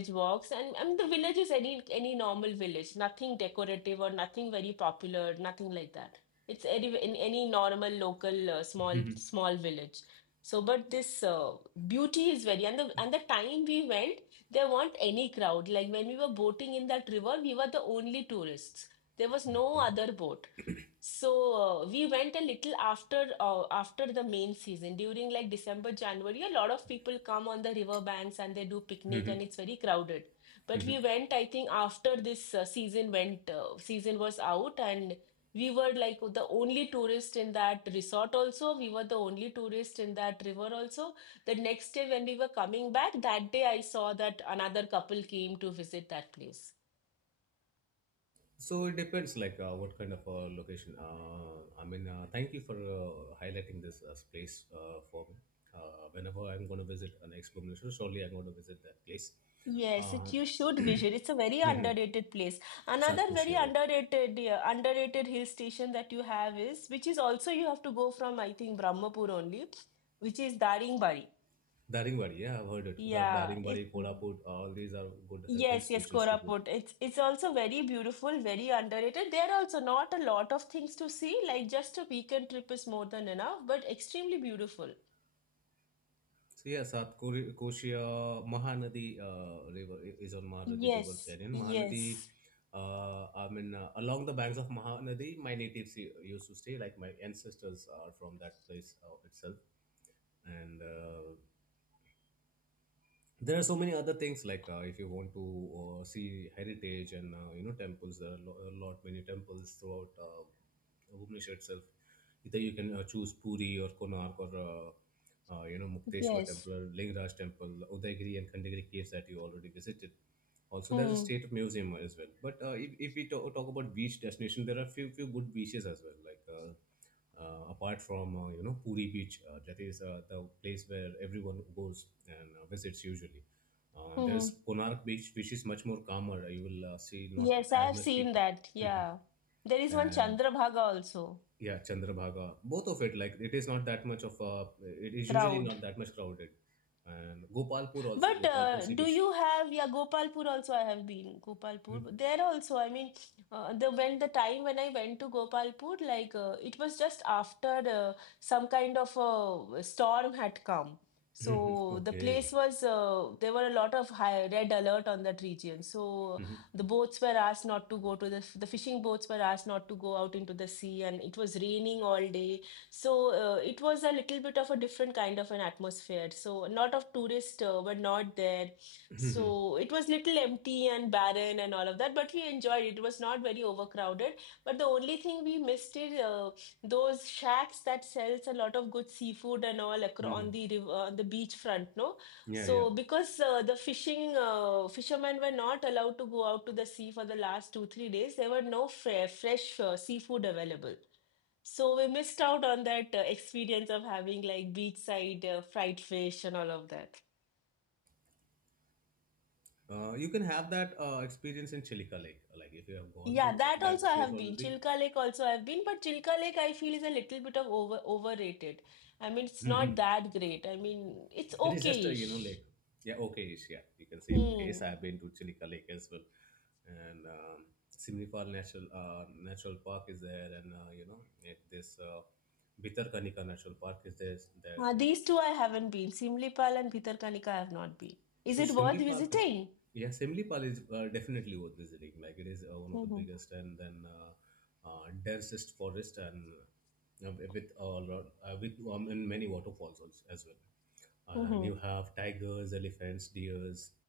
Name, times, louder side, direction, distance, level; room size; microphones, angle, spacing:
voice 1, 0.0-6.1 6.5-9.0 9.3-18.9 19.2-20.4 21.2-35.2 35.5-46.6 59.7-69.8 70.2-71.3 73.0-74.2 75.5-84.9 90.7-91.3 91.5-92.2 116.2-116.6 120.9-121.3 134.2-134.5 137.4-139.2 139.6-141.4 145.3-145.7 148.2-161.0 161.4-201.0 201.7-207.1 213.3-222.4 224.3-224.7 234.8-238.1 238.5-239.7 242.9-243.3 251.3-251.7, left 12 dB, 65° left, 0.6 m, -33 dB
voice 2, 19.5-19.9 20.6-20.9 29.1-29.4 30.7-31.0 48.6-55.4 55.7-59.3 59.6-60.4 60.8-61.0 61.6-61.9 63.0-63.7 71.9-76.5 86.6-99.6 100.4-101.4 103.4-110.5 111.1-111.8 112.1-114.9 115.5-120.1 120.7-126.8 127.3-133.4 133.9-138.0 138.8-139.1 139.9-140.4 141.6-146.5 147.1-148.8 149.1-149.2 151.9-152.1 161.4-162.5 166.4-166.6 179.1-179.5 190.2-190.5 192.5-192.9 209.9-214.7 219.6-220.0 221.1-221.2 221.5-222.7 223.0-223.8 224.1-226.6 226.8-227.7 228.0-232.3 232.8-234.8 238.5-239.4 239.9-246.7 247.2-250.5 251.0-253.9, right 3 dB, 20° right, 0.6 m, -41 dB
15.0 x 6.7 x 5.2 m
cardioid pair, 50°, 49 cm